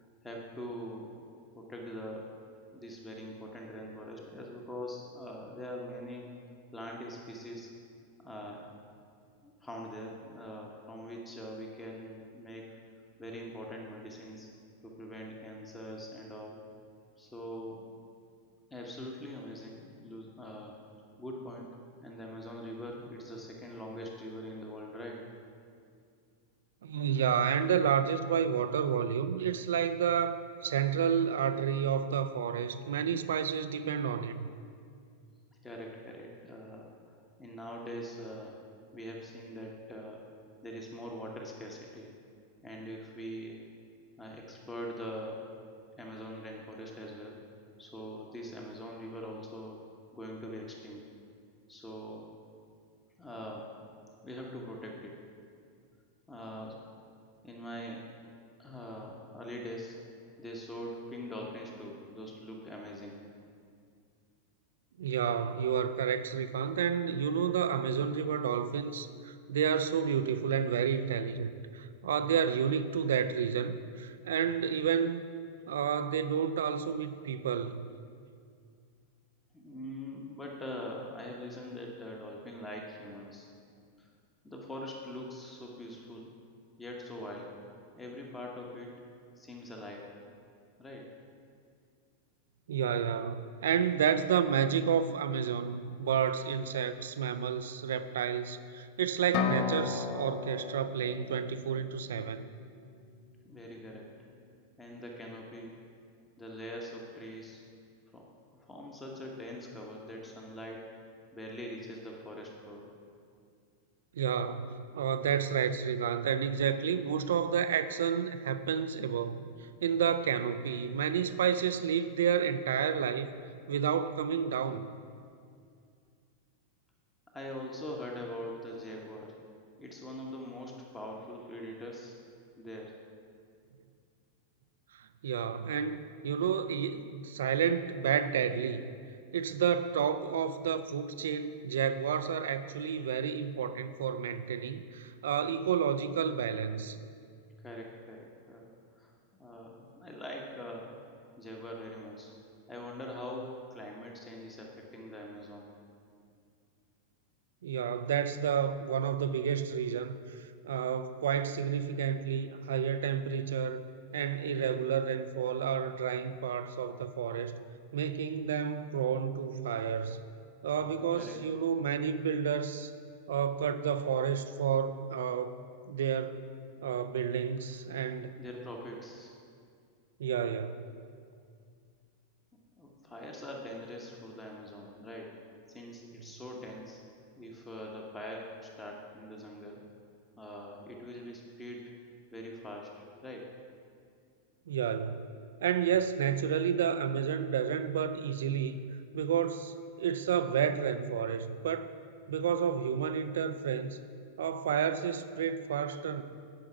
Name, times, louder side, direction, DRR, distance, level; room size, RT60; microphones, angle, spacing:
voice 1, 0.2-1.2 1.6-2.3 2.7-6.3 6.7-7.7 8.2-8.7 9.4-12.8 13.2-14.5 14.8-16.6 17.2-17.9 18.7-20.8 21.2-25.2 35.6-37.1 37.4-38.6 38.9-40.2 40.6-42.1 42.6-43.6 44.2-45.5 46.0-47.4 47.8-49.8 50.1-51.1 51.7-52.3 53.2-53.8 54.2-55.2 56.3-56.8 57.4-58.1 58.6-60.0 60.4-63.2 79.5-83.5 84.0-84.1 84.4-86.3 86.8-87.5 88.0-88.9 89.4-90.1 90.8-91.1 103.4-104.1 104.8-105.8 106.4-107.6 108.1-108.3 108.6-110.9 111.3-112.9 127.3-129.4 129.8-132.2 132.6-133.0 147.6-148.7 149.0-149.1 149.4-150.9 151.4-152.3 152.7-155.7 170.8-171.4 178.4-179.3 182.8-187.0 187.4-189.8 190.4-191.9 192.3-193.5, equal, 10° left, -1 dB, 1.0 m, -43 dB
voice 2, 26.8-34.5 65.0-75.2 75.7-77.9 92.7-102.5 114.1-119.5 119.8-123.3 123.7-125.0 134.9-138.9 139.3-147.0 157.6-163.8 164.1-167.6 167.9-170.2 170.6-172.9 173.3-175.6 175.9-176.4 176.8-178.4 180.2-180.9 194.7-195.3 195.6-198.8 199.1-201.9 202.3-204.0 204.4-206.2, right 8 dB, 60° right, 12 dB, 0.4 m, -30 dB
sound 1, 99.3-103.1, left 6 dB, 45° left, 0.7 m, -35 dB
9.3 x 5.7 x 5.9 m, 2.3 s
figure-of-eight pair, 90°, 0 cm